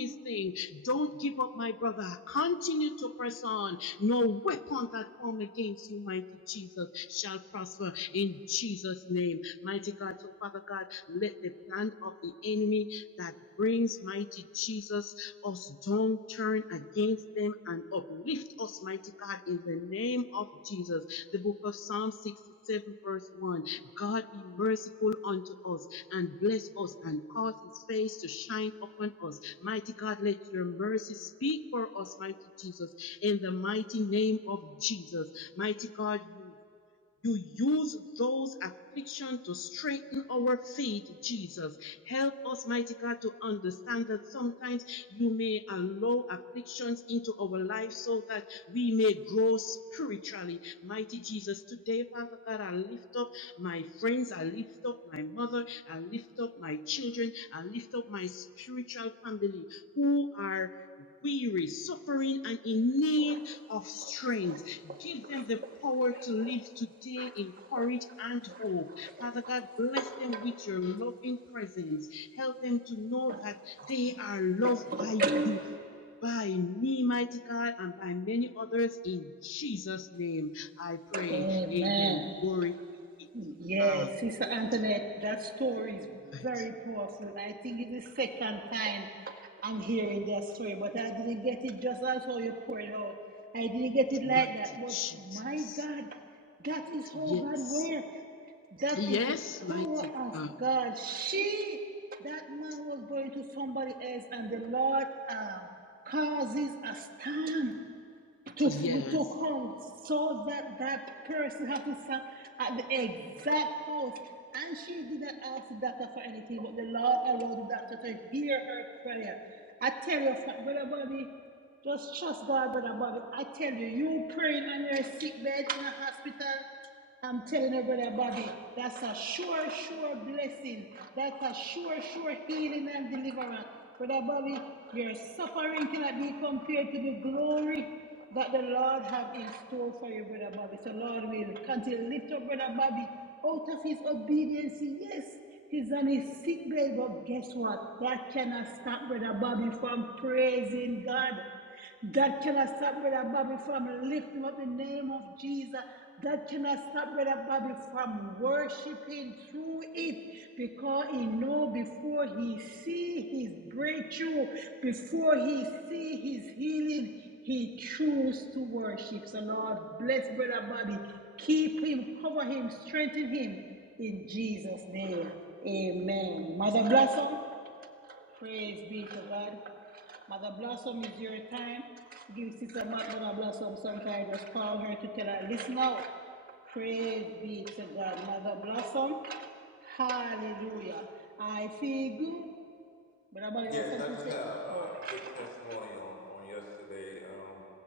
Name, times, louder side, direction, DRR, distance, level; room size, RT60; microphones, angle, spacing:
voice 1, 0.0-22.3 22.7-36.6 37.2-60.7 61.2-75.6 76.2-82.8 83.2-83.3 83.8-84.1 86.3-86.5 94.2-94.5 94.9-95.8 97.1-97.9 99.0-100.6 108.6-109.2, left 3 dB, 85° left, 13 dB, 0.8 m, -33 dB
voice 2, 74.6-75.8 81.1-82.2 83.3-93.1 93.5-96.1 96.6-98.2 98.7-99.4 99.7-101.8 102.1-105.7 106.1-107.8 108.5-109.7 110.0-114.2 114.5-119.4 119.8-121.3 121.8-126.6 127.2-133.7 134.0-137.9 138.3-143.1 143.4-145.2 145.7-151.4 151.7-155.9 156.2-167.1 167.5-171.0 171.4-173.6 174.0-175.4 175.6-177.4 178.0-179.6 179.9-181.8 182.1-186.1 186.6-189.5 189.8-191.1 191.4-192.5 193.3-194.3 194.7-195.8, right 2 dB, 45° right, 5 dB, 1.8 m, -33 dB
voice 3, 193.7-197.6, left 1 dB, 45° left, 2 dB, 5.0 m, -40 dB
29.5 x 25.5 x 7.8 m, 2.4 s
head